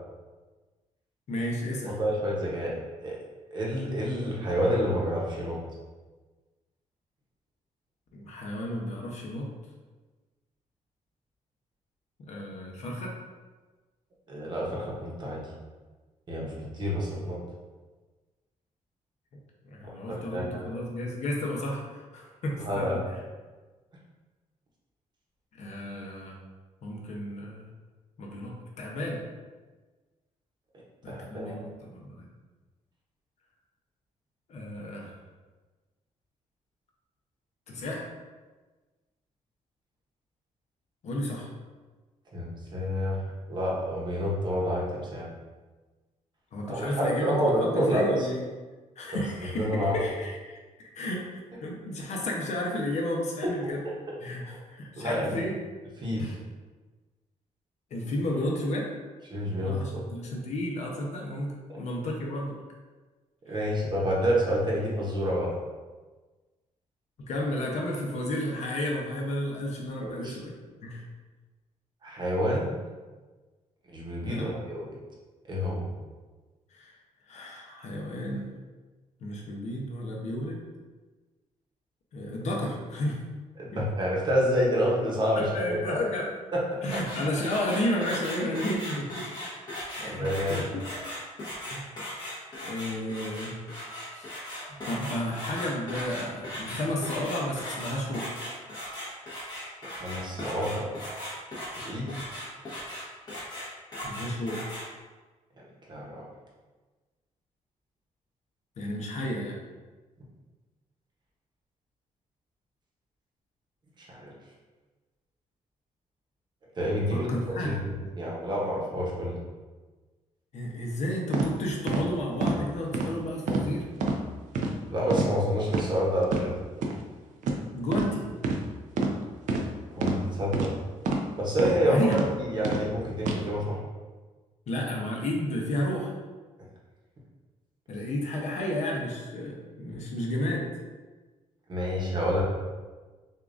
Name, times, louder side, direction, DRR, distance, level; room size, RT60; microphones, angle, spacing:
voice 1, 1.3-1.9 8.1-9.5 12.2-13.2 19.6-23.0 25.5-26.4 26.8-27.7 28.2-29.2 31.0-32.3 34.5-35.1 37.7-38.1 41.0-41.5 46.5-48.4 49.0-50.6 50.9-53.8 54.2-55.6 56.2-56.4 57.9-58.9 59.6-62.6 67.2-70.5 70.8-71.0 74.2-74.5 76.7-76.9 77.3-78.5 79.2-80.6 82.1-83.3 83.7-83.8 85.3-86.3 86.8-89.3 89.9-90.8 91.6-91.9 92.6-93.6 94.1-94.3 94.9-98.3 104.0-104.7 108.8-109.6 117.1-117.8 120.5-123.9 127.7-128.3 131.9-132.2 134.7-136.2 137.9-140.7, left 1 dB, 60° left, -1 dB, 0.8 m, -32 dB
voice 2, 1.9-3.2 3.5-5.6 14.3-15.4 16.3-17.4 20.3-20.7 22.6-23.0 31.1-31.6 42.3-43.2 43.5-45.3 46.7-48.3 49.6-50.0 53.4-53.5 53.8-53.9 54.4-54.6 54.9-55.3 56.0-56.3 59.3-60.0 63.5-65.5 70.0-70.4 72.0-72.7 73.9-74.9 75.5-75.9 83.6-85.5 85.8-85.9 86.5-86.6 90.0-90.7 99.8-100.9 101.7-102.1 105.6-106.2 114.0-114.3 116.7-117.8 118.1-119.4 124.9-126.5 129.9-130.7 131.4-132.0 132.4-133.8 141.7-142.4, equal, 35° right, -4 dB, 0.9 m, -28 dB
sound 1, 86.9-104.9, equal, 30° left, 1.2 m, -38 dB
sound 2, 121.3-121.5 121.9-122.0 122.4-122.6 122.9-123.1 123.5-123.7 124.0-124.2 124.5-124.7 125.1-125.3 125.7-125.8 126.2-126.4 126.8-126.9 127.4-127.6 127.9-128.1 128.4-128.6 129.0-129.1 129.5-129.6 130.0-130.2 130.5-130.7 131.0-131.2 131.6-131.8 132.1-132.3 132.6-132.8 133.2-133.4, right 3 dB, 70° right, 0.5 m, -27 dB
6.4 x 2.5 x 2.6 m, 1.3 s
wide cardioid pair, 175°, 13 cm